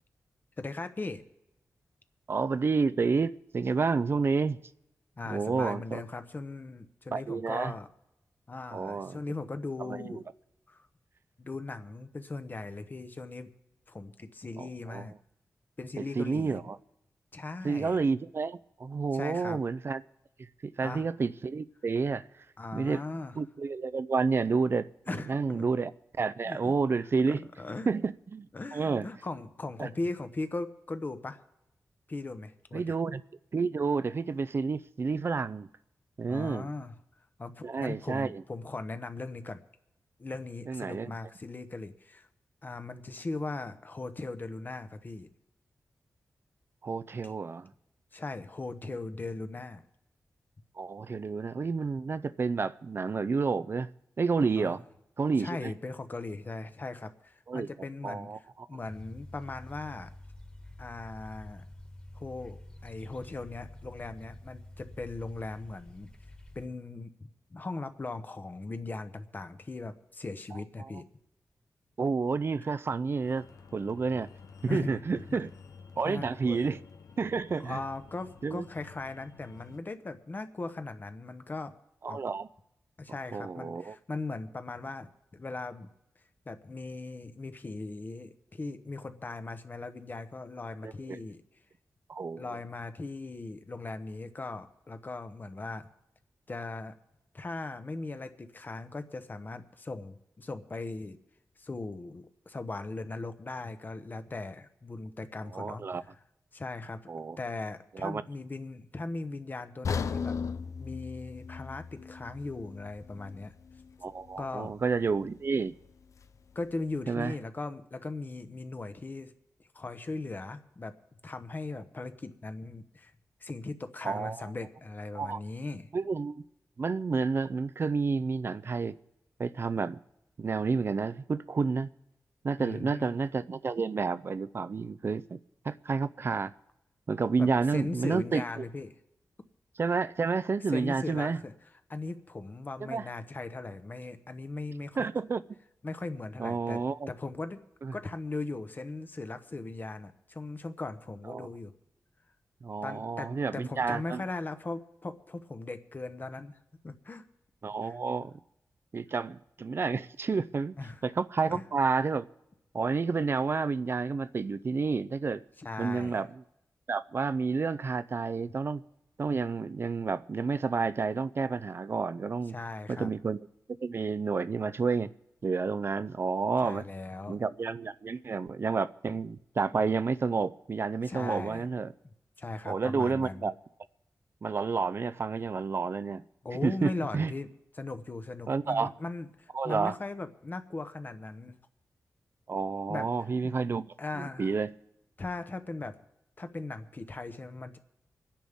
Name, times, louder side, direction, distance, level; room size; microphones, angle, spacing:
voice 1, 0.6-1.2 5.2-7.9 8.5-10.2 10.7-10.8 11.4-13.5 13.9-15.1 15.8-16.6 17.3-18.0 19.1-19.6 20.8-21.0 22.6-23.4 25.1-25.7 26.4-26.7 27.2-27.9 28.5-31.4 32.1-33.0 36.3-36.9 37.4-39.6 40.2-42.3 42.6-45.3 48.1-49.8 54.6-54.9 55.4-60.1 60.8-61.6 62.1-66.1 66.5-71.0 74.7-75.0 75.3-75.5 76.0-76.6 77.6-81.7 82.1-82.2 83.0-85.9 86.5-91.4 92.4-95.9 96.5-96.9 97.3-101.2 101.6-106.1 106.5-107.0 107.4-110.4 110.8-113.5 114.4-114.7 116.5-119.3 119.7-120.9 121.2-123.1 123.4-125.9 132.6-133.1 137.4-138.9 140.7-141.5 141.9-145.1 145.8-146.8 147.1-147.6 147.9-151.7 152.8-156.6 156.8-157.3 157.8-158.0 160.8-161.0 161.5-161.7 165.6-166.2 172.5-173.1 176.6-177.4 181.0-181.6 182.4-183.5 186.4-187.5 187.7-191.6 192.9-193.1 193.4-193.5 194.0-194.6 195.2-196.0 196.4-197.8, left 3 dB, 35° left, 1.0 m, -39 dB
voice 2, 2.3-4.6 5.3-6.0 7.1-7.7 8.7-9.2 9.8-10.2 14.6-15.0 16.0-16.8 17.6-20.0 20.4-22.2 22.7-23.0 23.4-24.9 25.3-25.9 26.2-27.5 27.9-28.5 28.7-29.1 29.8-29.9 32.7-33.2 33.5-35.7 36.2-36.7 37.6-38.4 40.7-41.1 46.8-47.7 50.8-53.9 54.2-54.8 55.2-55.7 57.5-57.7 58.0-58.4 70.8-70.9 72.0-73.4 73.7-74.3 74.6-75.5 76.0-76.8 77.2-77.8 78.4-78.6 82.0-82.5 83.3-84.0 90.8-91.2 92.1-92.6 105.5-106.0 107.1-107.4 108.0-108.2 114.0-115.7 117.1-117.3 124.0-124.5 125.1-125.4 125.9-126.4 126.8-129.0 129.4-130.0 130.4-131.9 132.4-136.5 137.1-138.6 139.8-141.4 142.9-143.0 145.0-145.6 146.4-147.0 147.8-147.9 151.3-151.5 152.6-154.2 157.6-158.3 158.9-160.8 161.0-162.3 162.7-165.4 165.8-166.3 166.9-168.8 169.2-172.5 172.9-173.4 173.8-175.1 175.4-176.8 177.3-181.9 182.7-183.5 184.4-186.2 186.6-187.3 188.5-188.9 189.5-189.9 192.5-194.7, right 4 dB, 45° right, 0.5 m, -30 dB
sound 1, 58.8-66.7, left 1 dB, 15° left, 1.8 m, -48 dB
sound 2, 73.2-79.8, left 5 dB, 85° left, 1.0 m, -51 dB
sound 3, 109.8-113.9 114.3-114.4 115.0-115.1, left 5 dB, 65° left, 0.5 m, -36 dB
26.0 x 10.0 x 3.6 m
wide cardioid pair, 115°, 6 cm